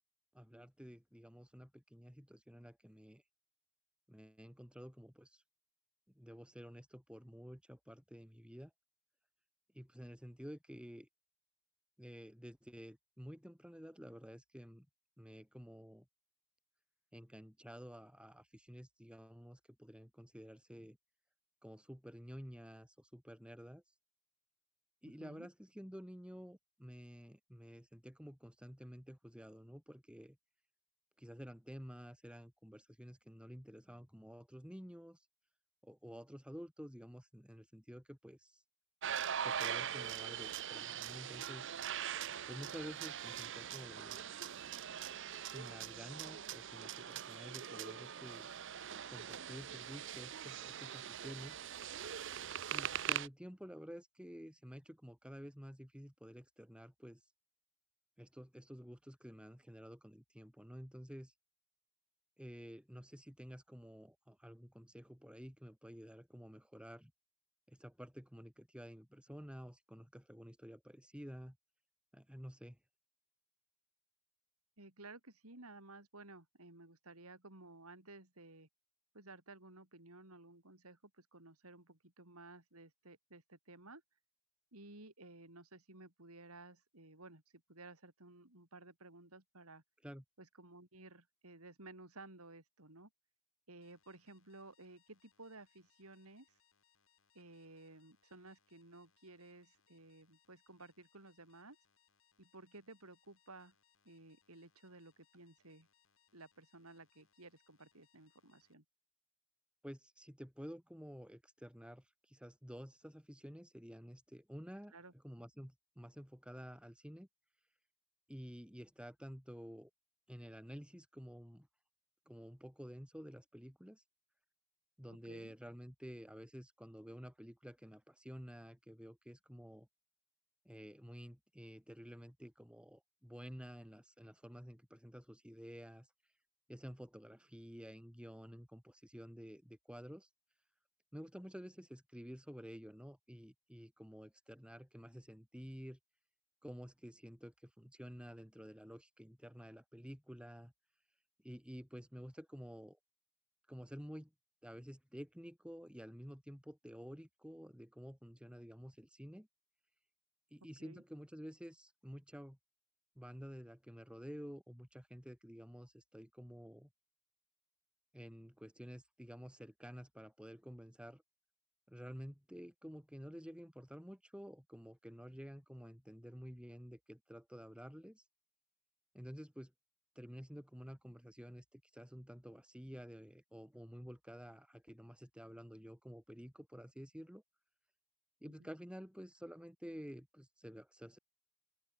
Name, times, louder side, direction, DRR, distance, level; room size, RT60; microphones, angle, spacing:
voice 1, 0.3-3.2 4.1-5.4 6.1-8.7 9.7-11.1 12.0-14.9 15.2-16.0 17.1-21.0 21.6-23.8 25.0-30.4 31.2-35.3 35.8-38.6 39.4-41.7 42.5-44.2 45.4-48.5 49.1-51.6 52.7-57.2 58.2-61.3 62.4-67.1 67.7-71.6 72.1-72.8 90.0-90.2 109.8-114.9 115.2-117.3 118.3-119.9 120.3-121.7 122.3-124.0 125.0-129.9 130.6-136.1 136.7-140.3 141.1-146.0 146.6-150.7 151.4-153.0 153.7-154.3 154.6-159.5 160.5-162.6 163.2-166.9 168.1-171.2 171.9-178.2 179.1-179.7 180.1-187.4 188.4-191.2, equal, 5° right, 3.0 m, -51 dB
voice 2, 25.0-25.5 74.8-78.7 79.1-84.2 84.7-89.8 90.4-93.1 93.7-96.6 97.3-101.8 102.4-103.7 104.1-105.9 106.3-108.8 114.9-115.1 125.1-125.5 160.6-161.0 188.5-188.7, right 2 dB, 85° right, 5.5 m, -56 dB
sound 1, 39.0-53.3, right 9 dB, 55° right, 0.6 m, -42 dB
sound 2, 93.8-108.7, left 8 dB, 65° left, 7.7 m, -76 dB
open air
head